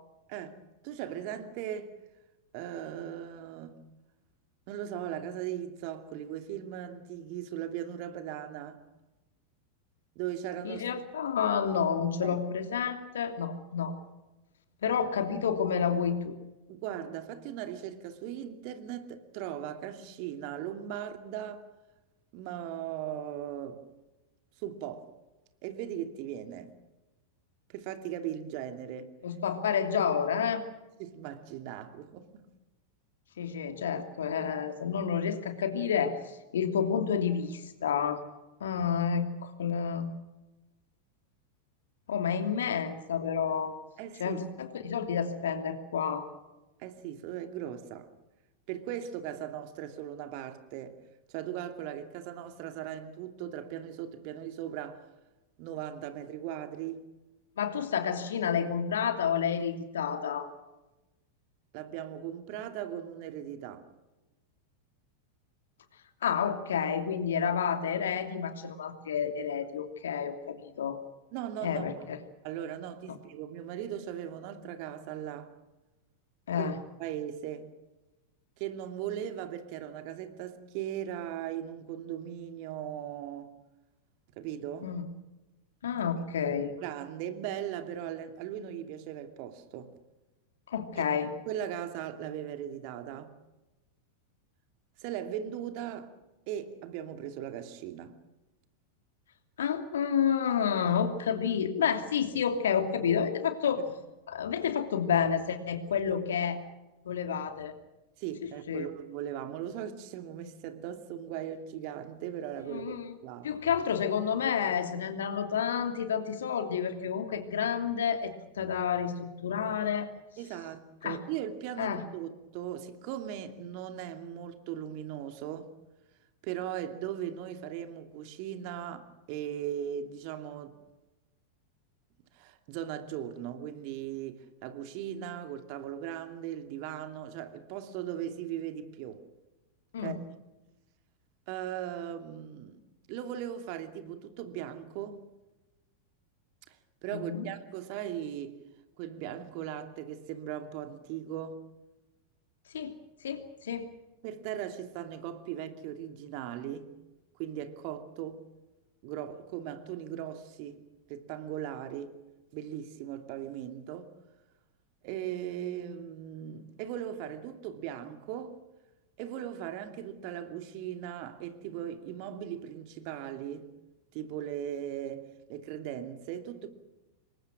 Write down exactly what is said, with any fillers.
Eh, tu c'hai presente, eh, non lo so, La casa degli zoccoli, quei film antichi sulla pianura padana, dove c'erano... In realtà no, non ce l'ho presente, no, no. Però ho capito come la vuoi tu. Guarda, fatti una ricerca su internet, trova Cascina Lombarda, ma su Po, e vedi che ti viene, per farti capire il genere. Lo sto a fare già ora, eh? Immaginavo. Sì, sì, certo, eh, se no non riesco a capire il tuo punto di vista. Ah, eccola. Oh, ma è immensa però. Eh C'è un sì, sacco di soldi da spendere qua. eh sì, so- è grossa. Per questo casa nostra è solo una parte. Cioè tu calcola che casa nostra sarà in tutto, tra piano di sotto e piano di sopra, novanta metri quadri. Ma tu sta cascina l'hai comprata o l'hai ereditata? L'abbiamo comprata con un'eredità. Ah, ok, quindi eravate eredi, ma c'erano altri eredi, ok, ho capito. No, no, Eh, no. perché? Allora, no, ti spiego. Mio marito aveva un'altra casa là, nel Eh, paese, che non voleva perché era una casetta a schiera in un condominio, capito? mm. Ah, ok, Grande e bella, però alle- a lui non gli piaceva il posto. ok. E quella casa l'aveva ereditata. Se l'è venduta e abbiamo preso la cascina. Ah, ah, ho capito. Beh, sì, sì, ok, ho capito. Avete fatto, avete fatto bene se è quello che volevate. Sì, Sì, sì, è quello che sì. volevamo. Lo so che ci siamo messi addosso un guaio gigante, però era quello che Mm, più volevamo. che altro secondo me se ne andranno tanti, tanti soldi perché comunque è grande, è tutta da ristrutturare. Esatto. Io il piano di Eh, sotto, siccome non è molto luminoso, però è dove noi faremo cucina e diciamo zona giorno, quindi la cucina col tavolo grande, il divano, cioè il posto dove si vive di più. eh, Ok? mm, Ehm, lo volevo fare tipo tutto bianco, però quel mhm. bianco, sai, quel bianco latte che sembra un po' antico. Sì, sì, sì. Per terra ci stanno i coppi vecchi originali, quindi è cotto gro- come a toni grossi, rettangolari, bellissimo il pavimento. E, e volevo fare tutto bianco e volevo fare anche tutta la cucina e tipo i mobili principali, tipo le, le credenze, tutto.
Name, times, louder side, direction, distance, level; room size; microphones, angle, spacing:
voice 1, 0.8-1.9 2.5-3.8 4.7-8.8 10.2-10.8 12.2-12.4 16.7-21.6 22.3-23.8 24.6-25.1 25.6-26.7 27.7-29.1 31.0-32.5 44.0-44.4 46.8-48.1 48.7-51.0 51.3-55.0 55.6-57.0 61.7-63.9 71.3-72.1 72.4-75.5 76.6-76.7 77.0-77.7 78.6-83.5 84.4-84.9 86.8-89.9 91.0-91.1 91.5-93.3 95.0-96.1 96.5-98.2 108.2-112.9 113.2-113.5 120.4-125.7 126.4-130.8 132.3-139.2 140.0-140.2 141.5-142.8 143.1-145.2 146.7-146.8 147.0-148.6 149.0-151.6 154.2-156.9 157.4-158.4 159.0-160.8 161.1-162.2 162.5-164.1 165.0-168.6 169.2-173.7 174.1-176.7, right 10 dB, 45° right, 2.7 m, -38 dB
voice 2, 10.6-14.0 14.8-16.3 29.2-30.6 33.4-38.2 38.6-40.1 42.1-43.7 44.2-46.3 57.6-60.5 66.2-71.0 71.6-72.2 73.1-73.2 76.5-76.8 84.8-85.0 85.8-86.7 90.7-91.3 99.6-103.8 104.3-106.6 107.0-107.7 108.4-108.9 112.7-113.1 113.4-120.1 121.0-121.2 121.8-122.0 139.9-140.2 147.1-147.5 152.7-152.9 153.2-153.9, left 7 dB, 65° left, 2.8 m, -30 dB
27.5 x 23.0 x 6.2 m
figure-of-eight pair, 90°, 0 cm